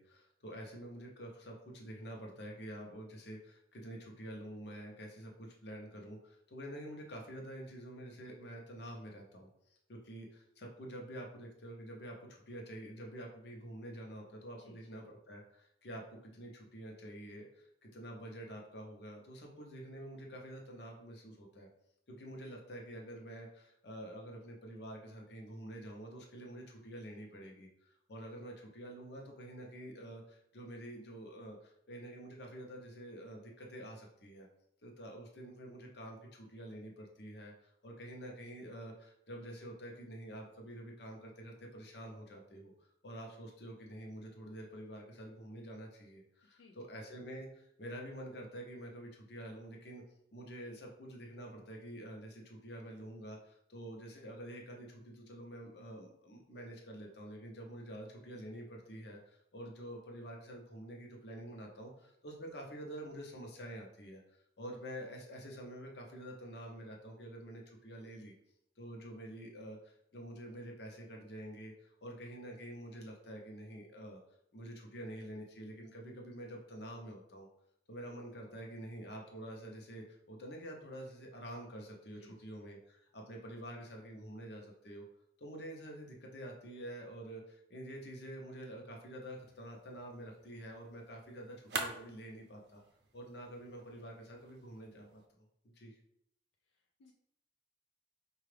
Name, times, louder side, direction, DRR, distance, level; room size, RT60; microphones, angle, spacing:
voice 1, 0.0-9.5 9.9-21.7 22.1-34.5 34.8-42.7 43.0-50.0 50.3-68.3 68.8-74.2 74.5-77.5 77.9-85.0 85.4-92.8 93.1-95.2 95.8-96.0, right 1 dB, 60° left, 1 dB, 0.7 m, -48 dB
voice 2, 14.5-14.9 46.6-46.8 82.2-82.5 96.7-97.1, left 3 dB, 90° left, 2 dB, 0.3 m, -62 dB
sound 1, 89.3-95.3, right 4 dB, 65° right, 0.5 m, -47 dB
4.7 x 2.4 x 3.3 m, 0.78 s
head